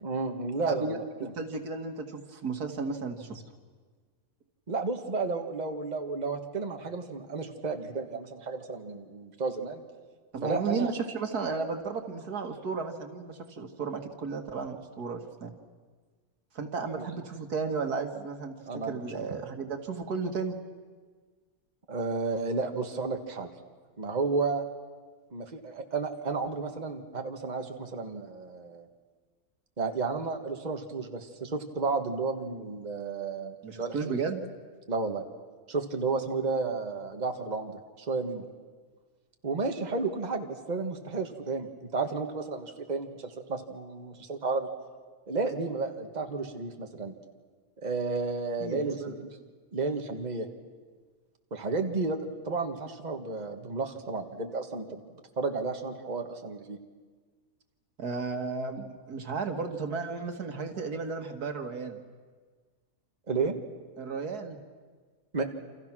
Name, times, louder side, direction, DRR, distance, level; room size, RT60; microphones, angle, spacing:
voice 1, 0.0-1.3 4.7-9.8 10.4-10.9 16.9-17.0 18.7-19.1 21.9-23.5 24.0-24.6 25.3-28.9 29.8-34.2 34.9-35.2 35.7-38.5 39.4-44.7 45.3-47.1 47.8-49.1 49.7-50.5 51.5-55.0 55.4-56.8 63.3-63.6 65.3-65.4, right 4 dB, 30° right, 4 dB, 1.6 m, -32 dB
voice 2, 0.7-1.0 1.4-3.4 10.3-15.5 16.5-18.6 18.9-20.6 33.6-34.4 48.6-49.1 58.0-62.0 64.0-64.6, right 4 dB, 85° right, 5 dB, 2.3 m, -34 dB
28.5 x 27.0 x 6.1 m, 1.5 s
omnidirectional pair, 1.6 m